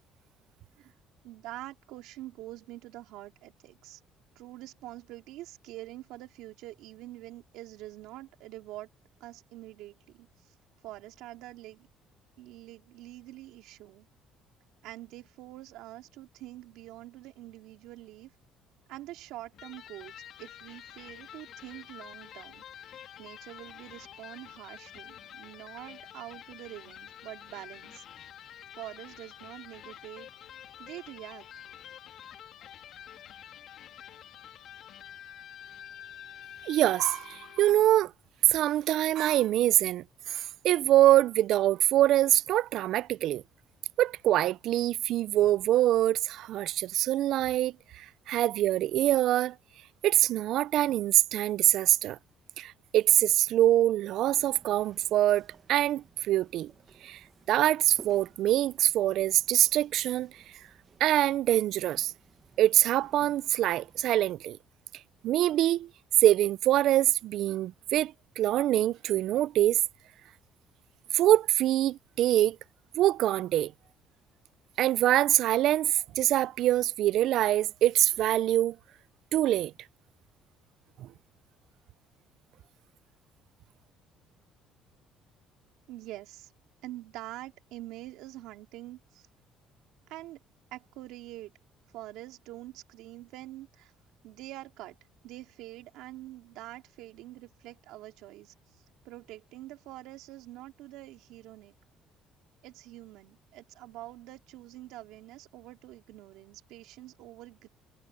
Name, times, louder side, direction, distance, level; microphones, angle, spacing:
voice 1, 1.2-4.0 4.3-8.9 9.2-10.5 10.8-11.9 12.4-14.1 14.8-18.3 18.9-22.6 23.2-28.0 28.8-30.3 30.8-31.5 85.9-86.5 86.8-89.3 90.1-90.4 90.7-91.5 91.9-93.9 94.2-95.0 95.2-98.5 99.0-101.7 102.6-107.7, right 16 dB, 80° right, 3.0 m, -45 dB
Electric guitar, 19.5-37.9, left 10 dB, 50° left, 2.7 m, -48 dB
voice 2, 36.6-38.1 38.4-43.4 44.0-49.6 50.0-52.2 52.6-56.7 57.0-57.2 57.5-60.4 61.0-62.1 62.6-64.6 65.2-65.9 66.2-69.8 71.1-72.6 72.9-73.7 74.8-78.8 79.3-79.7 81.0-81.1, right 13 dB, 55° right, 0.3 m, -24 dB
sound 1, 54.2-64.3, right 6 dB, 25° right, 1.1 m, -58 dB
cardioid pair, 175°, 0 cm